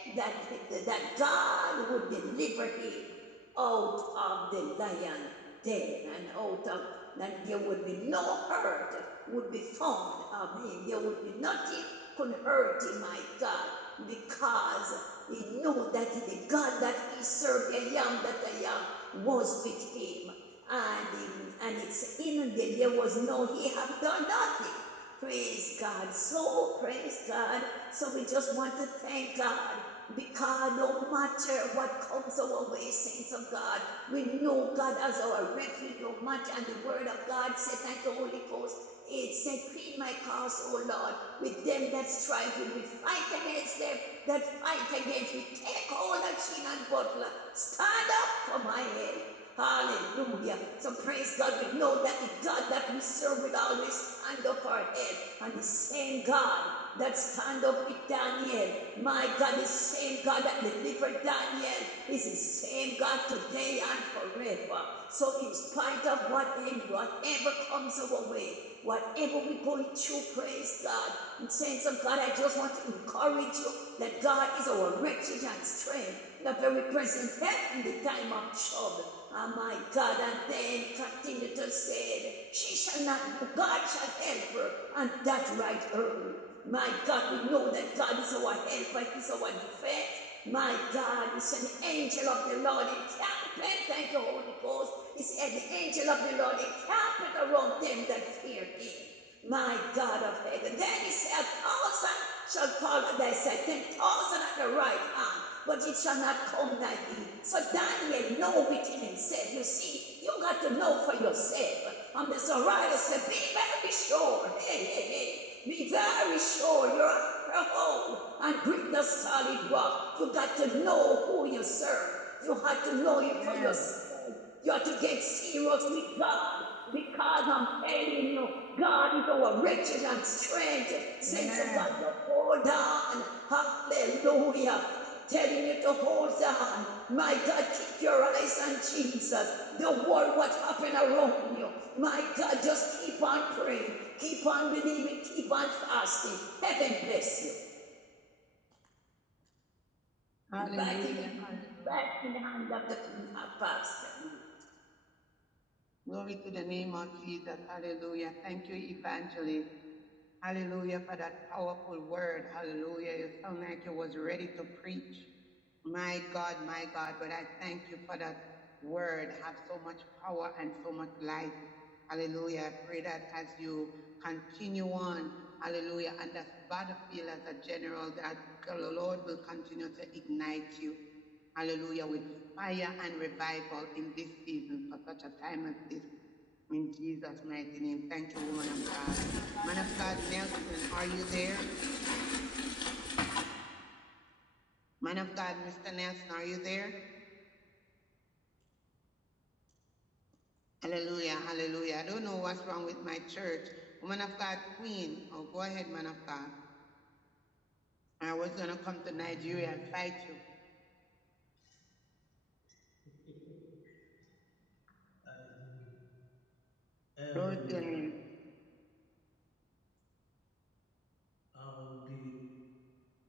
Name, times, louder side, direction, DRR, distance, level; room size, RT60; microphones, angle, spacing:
voice 1, 0.1-3.1 3.5-5.3 5.6-6.8 7.1-11.9 12.2-13.7 14.0-15.0 15.3-18.9 19.1-20.3 20.6-24.8 25.2-29.8 30.1-33.8 34.1-38.7 39.0-41.1 41.4-44.0 44.3-49.2 49.6-68.5 68.8-71.1 71.4-73.7 74.0-79.0 79.3-86.4 86.6-90.1 90.4-99.0 99.4-115.4 115.6-122.1 122.4-123.8 124.1-124.4 124.6-141.7 141.9-143.9 144.2-147.5 150.6-154.4, right 2 dB, 25° right, 0 dB, 1.4 m, -33 dB
voice 2, 123.3-123.9 131.2-131.9 150.5-152.0 156.1-159.6 160.4-165.2 165.8-168.3 168.8-171.5 172.1-173.9 174.2-175.3 175.6-181.0 181.5-182.2 182.6-186.0 186.7-189.2 189.6-191.6 195.0-196.9 200.8-203.6 204.0-206.5 208.2-210.4 217.3-218.1, equal, ahead, 3 dB, 1.5 m, -40 dB
sound 1, 188.3-193.4, left 2 dB, 25° left, 1.4 m, -38 dB
voice 3, 209.1-209.8 213.3-213.5 213.8-214.0 215.2-216.0 217.2-217.8 221.5-222.3, left 1 dB, 75° left, -3 dB, 6.1 m, -47 dB
21.5 x 20.5 x 6.3 m, 2.2 s
head